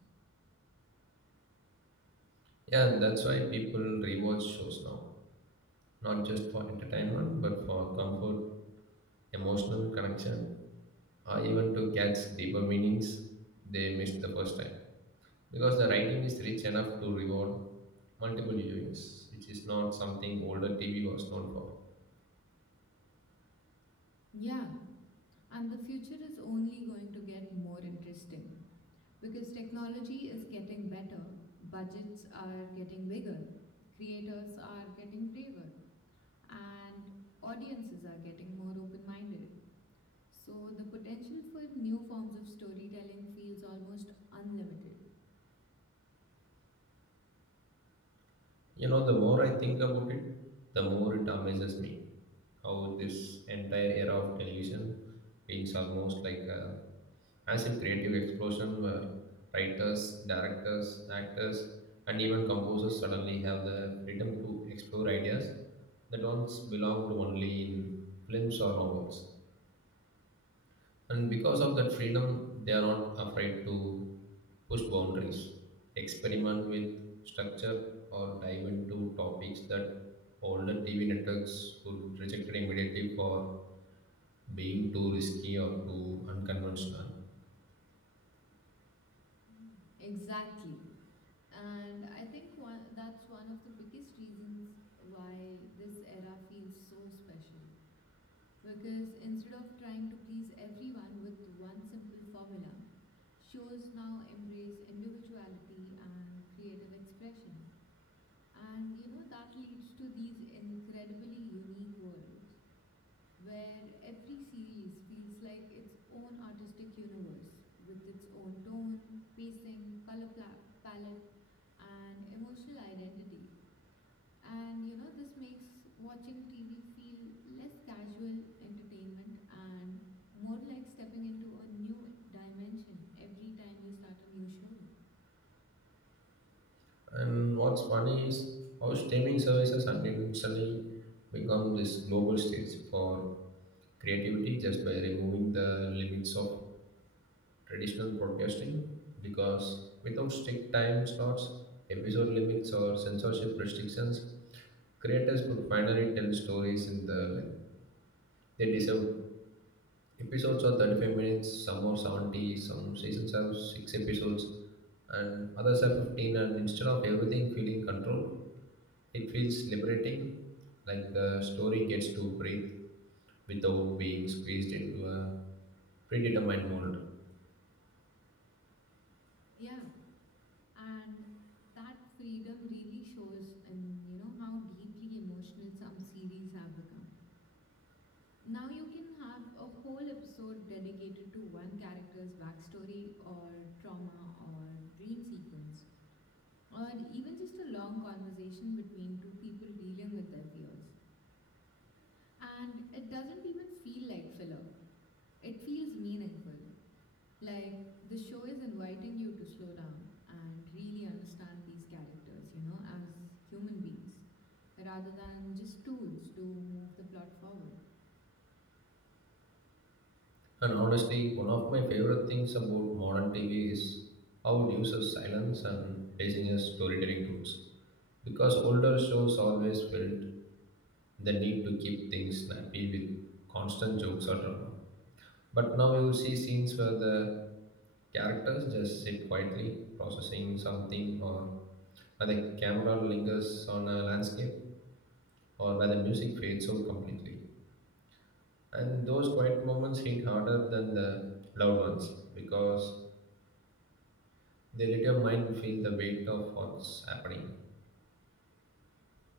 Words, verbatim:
Yeah, and that's why people rewatch shows now, not just for entertainment, but for comfort, emotional connection, or even to catch deeper meanings they missed the first time. Because the writing is rich enough to reward multiple viewings, which is not something older T V was known for. Yeah, and the future is only going to get more interesting because technology is getting better, budgets are getting bigger, creators are getting braver, and audiences are getting more open minded. So the potential for new forms of storytelling feels almost unlimited. You know, the more I think about it, the more it amazes me how this entire era of television feels almost like a massive creative explosion where writers, directors, actors, and even composers suddenly have the freedom to explore ideas that once belonged only in films or novels. And because of that freedom, they are not afraid to push boundaries, experiment with structure, or dive into topics that older T V networks would reject immediately for being too risky or too unconventional. Exactly. And I think one, that's one of the biggest reasons why this era feels so special. Because instead of trying to please everyone with one simple formula, shows now embrace individuality and creative expression. And you know, that leads to these incredibly unique worlds where every series feels like its own artistic universe with its own tone, pacing, color pla- palette, and emotional identity. And you know, this makes watching T V feel less casual entertainment and more like stepping into a new dimension every time you start a new show. And what's funny is how streaming services unintentionally become this global stage for creativity just by removing the limits of traditional broadcasting. Because without strict time slots, episode limits, or censorship restrictions, creators could finally tell stories in the length they deserve. Episodes are thirty-five minutes, some are seventy, some seasons have six episodes, and others have fifteen. And instead of everything feeling controlled, it feels liberating, like the story gets to breathe without being squeezed into a predetermined mold. Yeah, and that freedom really shows in you know how deeply emotional some series have become. Now you can have a whole episode dedicated to one character's backstory or trauma or dream sequence, or even just a long conversation between two people dealing with their fears. And it doesn't even feel like filler, it feels meaningful. Like the show is inviting you to slow down and really understand these characters, you know, as human beings, rather than just tools to move the plot forward. And honestly, one of my favorite things about modern T V is how it uses silence and pacing as storytelling tools. Because older shows always felt the need to keep things snappy with constant jokes or drama. But now you see scenes where the characters just sit quietly, processing something, or where the camera lingers on a landscape, or where the music fades out completely. And those quiet moments hit harder than the loud ones because they let your mind feel the weight of what's happening.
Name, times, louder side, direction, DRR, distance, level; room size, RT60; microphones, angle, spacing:
voice 1, 2.7-5.0 6.0-8.4 9.3-10.4 11.2-13.2 13.6-14.7 15.5-17.6 18.2-21.7 48.8-50.2 50.7-51.9 52.6-54.9 55.5-56.7 57.5-59.0 59.5-61.6 62.1-65.5 66.1-67.9 68.3-69.2 71.1-74.0 74.7-75.5 76.0-76.8 77.3-77.8 78.1-79.8 80.4-83.4 84.5-87.1 137.1-138.4 138.8-140.8 141.3-143.2 144.0-146.5 147.7-148.8 149.1-149.8 150.0-151.5 151.9-154.2 154.5-154.7 155.0-157.5 158.6-159.1 160.3-164.4 165.1-168.2 169.1-170.3 170.9-172.6 173.5-175.3 176.1-176.9 220.6-224.0 224.4-227.5 228.2-230.1 231.2-233.0 233.5-234.7 235.2-237.3 238.1-239.7 240.0-241.5 242.2-244.5 245.6-247.4 248.7-251.2 251.5-252.9 254.7-257.5, right 1 dB, 55° right, 3 dB, 6.6 m, -32 dB
voice 2, 24.3-24.8 25.5-28.6 29.2-33.5 34.0-35.7 36.5-37.0 37.4-39.5 40.3-44.0 44.3-45.0 89.5-90.8 91.5-94.6 95.0-97.7 98.6-102.8 103.4-107.6 108.5-112.4 113.4-115.8 116.1-117.4 117.8-120.6 120.8-121.2 121.8-123.5 124.4-125.7 126.0-130.0 130.3-134.9 179.5-179.9 180.7-181.2 181.6-187.1 188.4-195.8 196.7-200.8 202.4-204.7 205.4-206.7 207.4-207.7 208.0-213.1 213.5-214.1 214.8-217.7, left 1 dB, 75° left, 1 dB, 4.2 m, -45 dB
29.5 x 13.5 x 6.9 m, 0.95 s
head